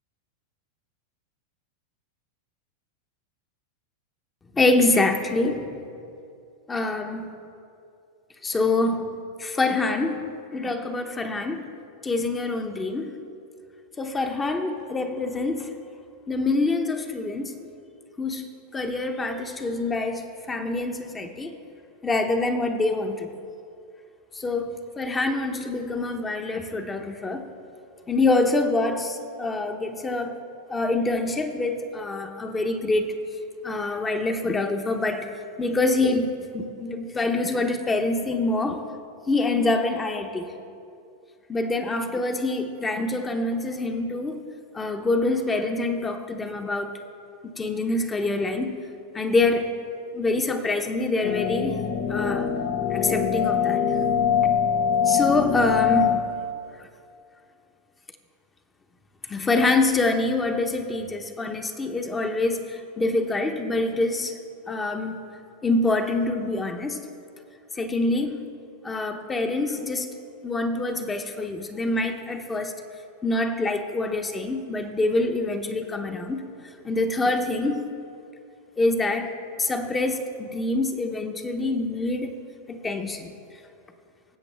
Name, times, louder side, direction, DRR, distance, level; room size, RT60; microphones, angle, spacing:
voice 1, 4.5-5.7 6.7-7.3 8.4-11.7 12.0-13.2 14.0-15.7 16.3-17.6 18.2-21.6 22.0-23.3 24.3-27.5 28.1-30.4 30.7-33.2 33.6-35.3 35.6-38.8 39.3-40.5 41.5-44.4 44.7-46.9 47.4-48.8 49.1-49.8 50.1-51.8 52.1-52.5 52.9-53.8 55.1-56.3 56.8-56.9 59.3-64.4 64.7-65.2 65.6-67.1 67.8-68.4 68.8-70.1 70.4-72.7 73.2-76.5 76.8-77.9 78.8-82.4 82.7-83.3, left 2 dB, 20° left, 5 dB, 0.9 m, -25 dB
sound 1, 51.2-56.2, left 8 dB, 65° left, 0.7 m, -23 dB
17.0 x 7.7 x 3.4 m, 2.5 s
hypercardioid pair, 100°, 0 cm